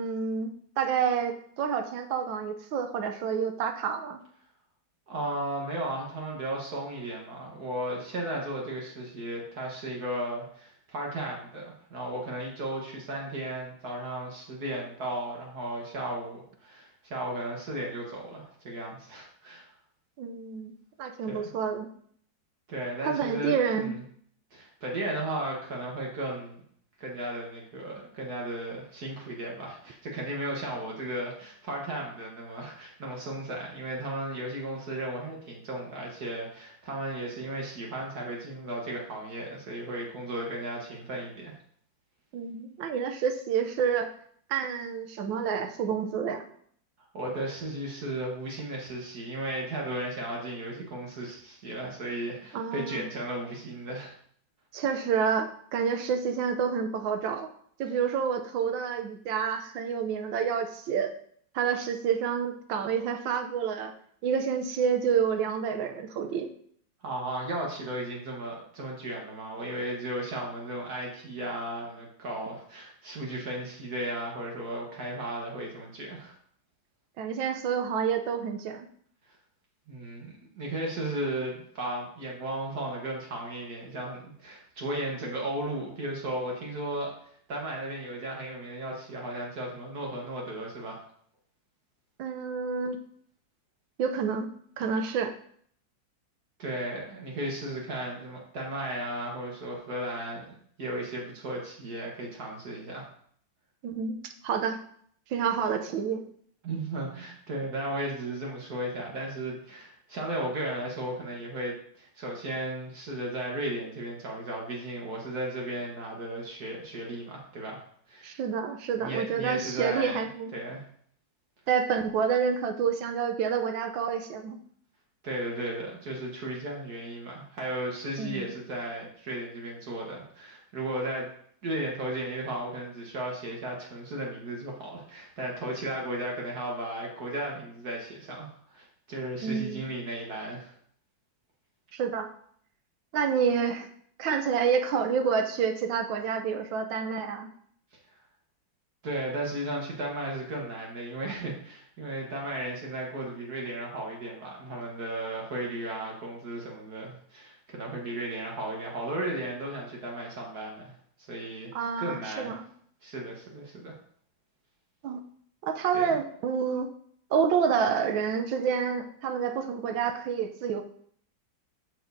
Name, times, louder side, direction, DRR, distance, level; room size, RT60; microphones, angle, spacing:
voice 1, 0.0-4.2 20.2-21.9 23.0-23.9 42.3-44.1 44.5-46.5 52.5-53.1 54.7-57.5 57.8-61.1 61.5-63.9 64.2-66.5 77.2-78.9 92.2-93.0 94.0-94.5 94.8-95.3 103.8-104.8 105.3-106.3 118.2-120.5 121.7-124.6 128.2-128.5 139.4-139.8 141.9-142.3 143.1-143.9 144.2-147.5 161.7-162.7 165.0-165.2 165.6-166.9 167.3-170.8, right 7 dB, 80° right, 7 dB, 1.5 m, -28 dB
voice 2, 5.1-19.7 21.3-21.5 22.7-24.0 24.5-26.6 27.0-41.5 47.1-54.1 67.0-76.4 79.9-87.1 87.5-91.0 96.6-103.1 106.6-117.8 118.1-118.3 119.0-120.2 120.5-120.8 125.2-131.3 131.6-140.7 149.0-160.9 161.3-162.5 163.0-164.0 165.9-166.0, right 1 dB, 55° right, -2 dB, 1.7 m, -35 dB
13.0 x 4.4 x 2.7 m, 0.62 s
omnidirectional pair, 2.1 m